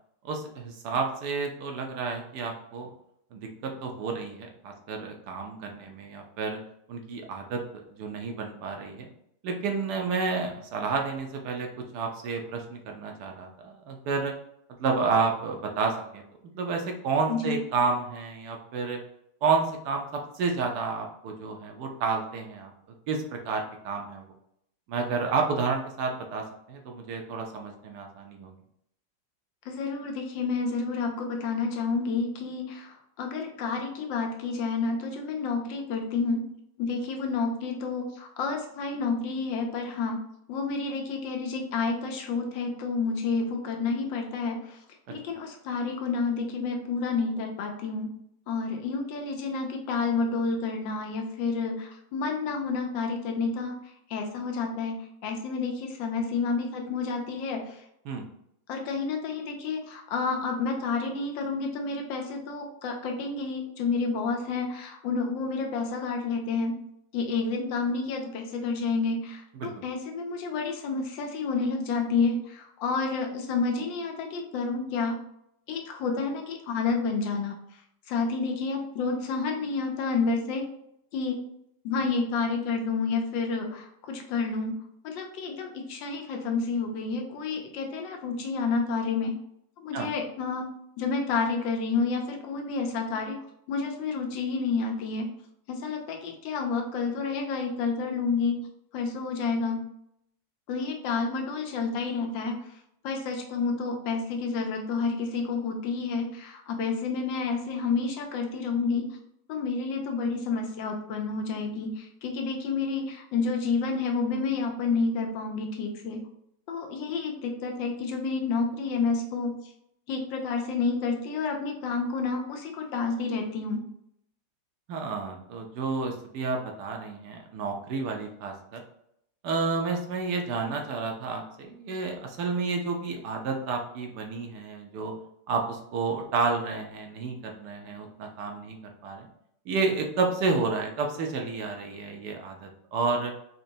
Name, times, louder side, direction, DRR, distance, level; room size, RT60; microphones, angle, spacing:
voice 1, 0.2-2.9 3.3-6.6 6.9-9.1 9.4-11.7 11.9-14.3 14.8-16.2 16.5-19.0 19.4-22.7 23.1-24.2 24.9-28.5 58.1-58.2 69.6-69.8 89.9-90.1 124.9-128.8 129.4-135.1 135.5-139.3 139.7-143.3, right 4 dB, 70° right, 2 dB, 1.1 m, -30 dB
voice 2, 17.3-17.6 29.7-36.4 36.8-40.2 40.5-44.8 45.1-48.1 48.5-53.8 54.1-57.8 58.7-66.8 67.1-75.2 75.7-77.6 78.1-80.7 81.1-81.4 81.8-84.8 85.0-89.3 89.8-90.7 91.0-93.4 93.7-95.3 95.7-98.6 98.9-99.8 100.7-102.6 103.0-109.2 109.5-116.2 116.7-119.5 120.1-123.8, left 4 dB, 85° left, 3 dB, 1.4 m, -29 dB
4.2 x 2.9 x 2.6 m, 0.75 s
omnidirectional pair, 2.0 m